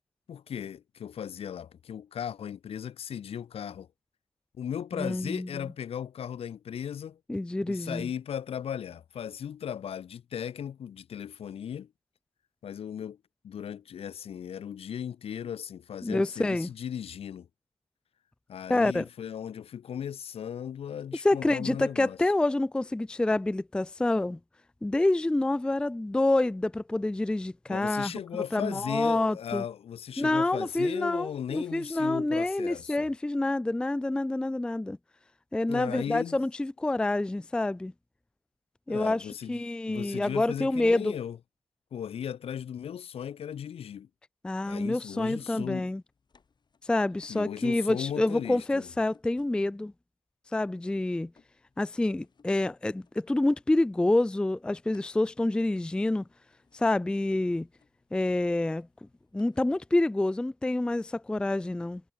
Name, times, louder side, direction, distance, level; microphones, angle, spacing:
voice 1, 0.3-3.9 4.6-7.2 7.7-11.9 12.6-13.2 13.4-17.5 18.5-22.2 27.7-33.1 35.7-36.4 38.9-39.6 39.9-41.4 41.9-44.1 44.6-45.9 47.3-48.9, left 8 dB, 75° left, 1.7 m, -37 dB
voice 2, 5.0-5.5 7.3-8.1 16.0-16.7 18.7-19.1 21.2-24.4 24.8-28.1 28.5-29.6 30.2-35.0 35.5-37.9 38.9-41.1 44.4-46.0 46.8-49.9 50.5-51.3 51.8-56.2 56.7-57.7 58.1-58.9 59.3-62.0, left 2 dB, 10° left, 0.3 m, -27 dB
sound 1, 45.8-49.9 50.9-60.4, left 5 dB, 45° left, 5.3 m, -67 dB
cardioid pair, 85°, 10 cm